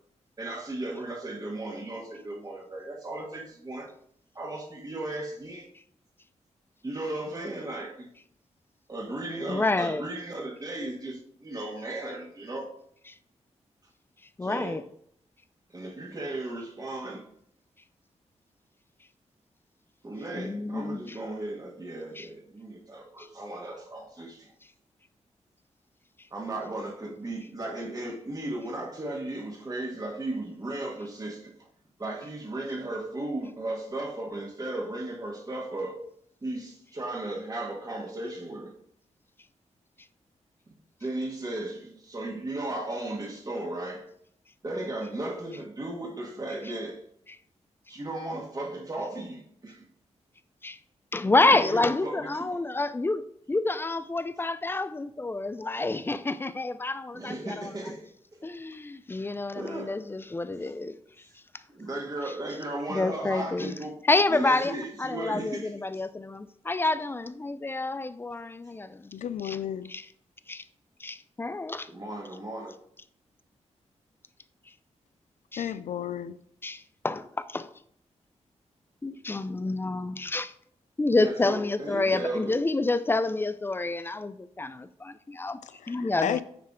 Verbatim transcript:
And I see you, we're gonna say good morning. You're gonna say good morning, baby. That's all it takes is one. I won't speak to your ass again. You know what I'm saying? Like a greeting of right. a greeting of the day is just, you know, manners, you know? Right. So, and if you can't even respond from that, mm-hmm. I'm gonna just go ahead and like, yeah, yeah, you need to talk first. I want to have a conversation. I'm not gonna be like, and, and neither when I tell you it was crazy, like he was real persistent. Like he's ringing her food, her stuff up, and instead of ringing her stuff up, he's trying to have a conversation with her. Then he says, so you know I own this store, right? That ain't got nothing to do with the fact that she don't want to fucking talk to you. Right, like you can own uh, you you can own forty five thousand stores. Like if I don't want to talk, you gotta want to talk. You know what I mean? That's just what it is. That girl, that girl wanted That's crazy. Hey everybody, I didn't realize there was anybody else in the room. How y'all doing? Hey Zell, hey Warren, how y'all doing? Good morning. Hey. Good morning, good morning. Hey Warren. What's going on, y'all? He was just telling me a story about. He, just, he was just telling me a story, and I was just kind of responding. Y'all, y'all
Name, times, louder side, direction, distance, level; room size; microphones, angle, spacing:
voice 1, 0.4-3.9 4.3-5.7 6.8-8.1 8.9-12.7 14.4-14.8 15.7-17.3 20.0-24.5 26.3-31.7 32.0-36.0 36.4-38.7 41.0-44.1 44.6-47.0 47.9-49.9 51.5-52.5 57.1-58.4 59.5-60.0 61.7-63.9 64.3-65.7 71.9-72.7 81.1-82.6, right 2 dB, 30° right, 1.6 m, -35 dB
voice 2, 9.5-10.1 14.4-14.8 20.3-21.2 22.2-22.3 23.2-23.3 50.6-50.8 51.1-57.7 58.4-61.0 62.9-63.8 64.1-69.1 69.4-69.6 69.9-70.1 70.5-70.6 71.0-71.9 75.5-75.7 76.6-77.7 79.0-80.5 81.0-85.6 85.9-86.4, left 2 dB, 20° left, 0.4 m, -28 dB
voice 3, 69.1-69.9 75.6-76.4 85.6-86.4, left 9 dB, 85° left, 0.4 m, -33 dB
9.5 x 3.2 x 3.7 m
cardioid pair, 90°, 12 cm